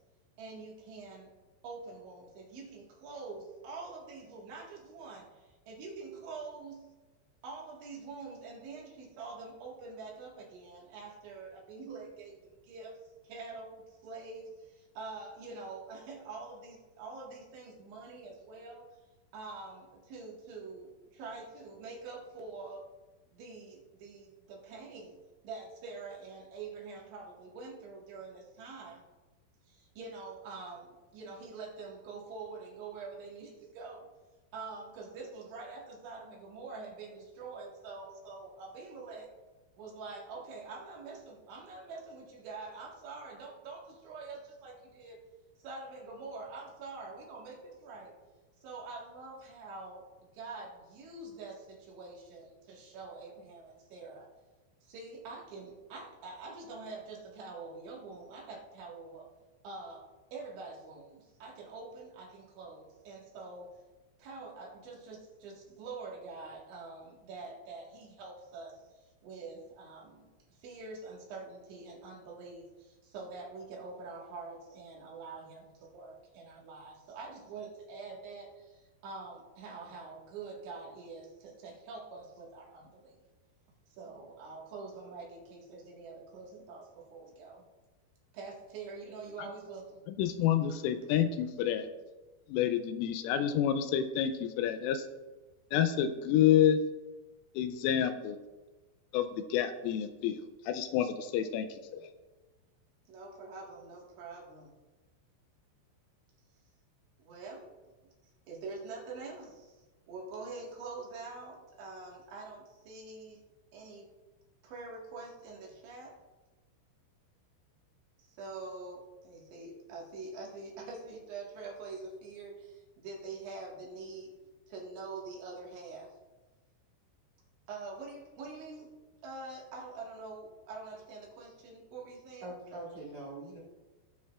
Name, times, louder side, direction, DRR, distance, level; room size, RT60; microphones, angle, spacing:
voice 1, 0.4-1.3 1.6-6.9 7.4-13.0 13.2-18.9 19.3-22.9 23.3-25.2 25.4-29.1 29.7-34.1 34.5-39.3 39.8-45.2 45.6-48.2 48.6-54.3 54.8-59.3 59.6-63.8 64.2-83.2 84.0-87.6 88.3-90.8 103.1-104.7 107.2-107.7 108.5-109.8 110.1-113.4 113.7-114.1 114.6-116.2 118.2-124.4 124.7-126.2 127.7-128.9 129.2-132.5, right 3 dB, 70° right, -3 dB, 3.9 m, -45 dB
voice 2, 90.2-91.9 92.5-95.0 95.7-96.8 97.6-98.4 99.1-100.4 100.7-102.0, left 10 dB, 85° left, 9 dB, 3.1 m, -28 dB
voice 3, 132.4-133.6, right 2 dB, 55° right, -6 dB, 2.5 m, -43 dB
19.5 x 7.3 x 2.4 m, 1.2 s
omnidirectional pair, 5.9 m